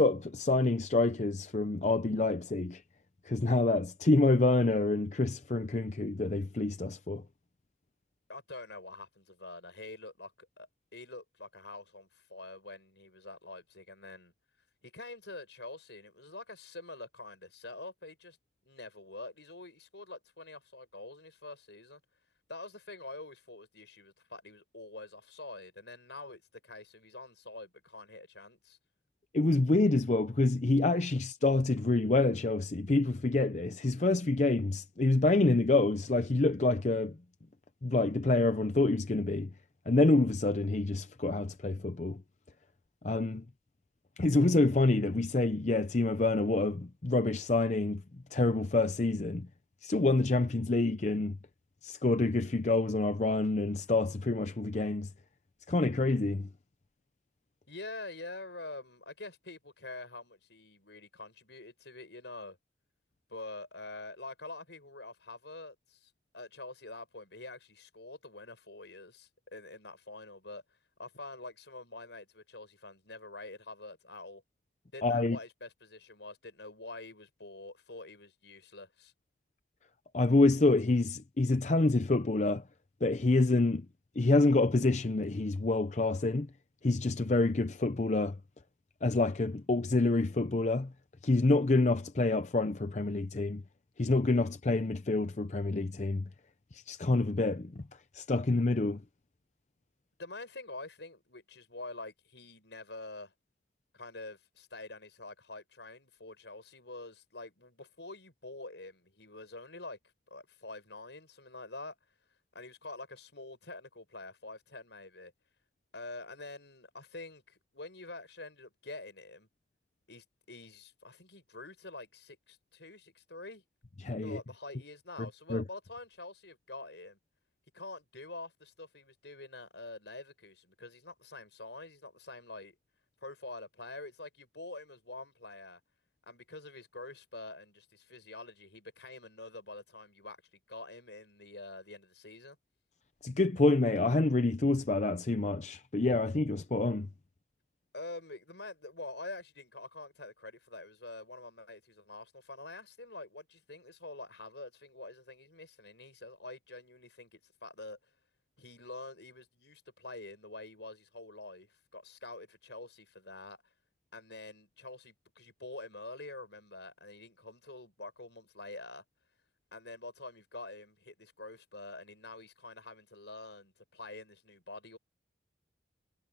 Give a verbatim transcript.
Stop signing strikers from R B Leipzig, because now that's Timo Werner and Christopher Nkunku that they fleeced us for. I don't know what happened to Werner. He looked like uh, he looked like a house on fire when he was at Leipzig, and then he came to Chelsea, and it was like a similar kind of setup. He just never worked. He's always he scored like twenty offside goals in his first season. That was the thing I always thought was the issue, was the fact he was always offside, and then now it's the case of he's onside but can't hit a chance. It was weird as well, because he actually started really well at Chelsea. People forget this. His first few games, he was banging in the goals. Like, he looked like a like the player everyone thought he was going to be. And then all of a sudden, he just forgot how to play football. Um, it's also funny that we say, yeah, Timo Werner, what a rubbish signing, terrible first season. He still won the Champions League and scored a good few goals on our run and started pretty much all the games. It's kind of crazy. Yeah, yeah. Um, I guess people care how much he really contributed to it, you know. But uh, like a lot of people wrote off Havertz at Chelsea at that point, but he actually scored the winner for years in in that final. But I found like some of my mates who were Chelsea fans never rated Havertz at all. Didn't I, know what his best position was. Didn't know why he was bought. Thought he was useless. I've always thought he's he's a talented footballer, but he isn't. He hasn't got a position that he's world class in. He's just a very good footballer as like an auxiliary footballer. He's not good enough to play up front for a Premier League team. He's not good enough to play in midfield for a Premier League team. He's just kind of a bit stuck in the middle. The main thing I think, which is why like he never kind of stayed on his like hype train before Chelsea, was like before you bought him, he was only like like five nine, something like that, and he was quite like a small technical player, five ten maybe. Uh, and then I think when you've actually ended up getting him, he's he's I think he grew to like six two, six three. Yeah, yeah. Like the height he is now. So well, by the time Chelsea have got him, he can't do half the stuff he was doing at uh, Leverkusen, because he's not the same size. He's not the same like profile of player. It's like you bought him as one player, and because of his growth spurt and just his physiology, he became another by the time you actually got him in the uh, the end of the season. It's a good point, mate. I hadn't really thought about that too much, but yeah, I think you're spot on. Um, the man, well, I actually didn't. I can't take the credit for that. It was uh, one of my mates who's an Arsenal fan, and I asked him like, "What do you think this whole like Havertz thing? What is the thing he's missing?" And he says, "I genuinely think it's the fact that he learned. He was used to playing the way he was his whole life. Got scouted for Chelsea for that, and then Chelsea, because you bought him earlier, remember, and he didn't come till like all months later." And then by the time you've got him, hit this growth spurt, and he, now he's kind of having to learn to play in this new body.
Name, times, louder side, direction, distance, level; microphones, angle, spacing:
voice 1, 0.0-2.8 3.3-7.2 29.3-37.2 37.8-39.5 39.9-42.2 43.0-43.4 44.2-48.0 48.3-49.5 49.8-51.4 51.8-55.1 55.7-56.5 75.0-75.4 80.1-82.6 83.0-83.9 84.2-86.5 86.8-88.4 89.0-90.9 91.2-93.6 94.0-96.3 96.7-97.7 98.1-99.0 124.0-124.4 125.5-125.6 143.2-147.1, left 2 dB, 40° left, 0.6 m, -27 dB
voice 2, 8.3-14.3 14.8-18.4 18.6-22.0 22.5-28.8 57.7-62.6 63.3-70.6 71.0-74.4 74.9-79.1 100.2-103.3 103.9-110.0 110.3-112.0 112.5-115.3 115.9-119.5 120.1-123.6 124.2-127.2 127.7-132.8 133.2-135.8 136.2-140.4 140.7-142.6 147.9-158.0 158.6-163.6 164.1-169.0 169.7-175.0, left 2 dB, 80° left, 5.6 m, -46 dB
head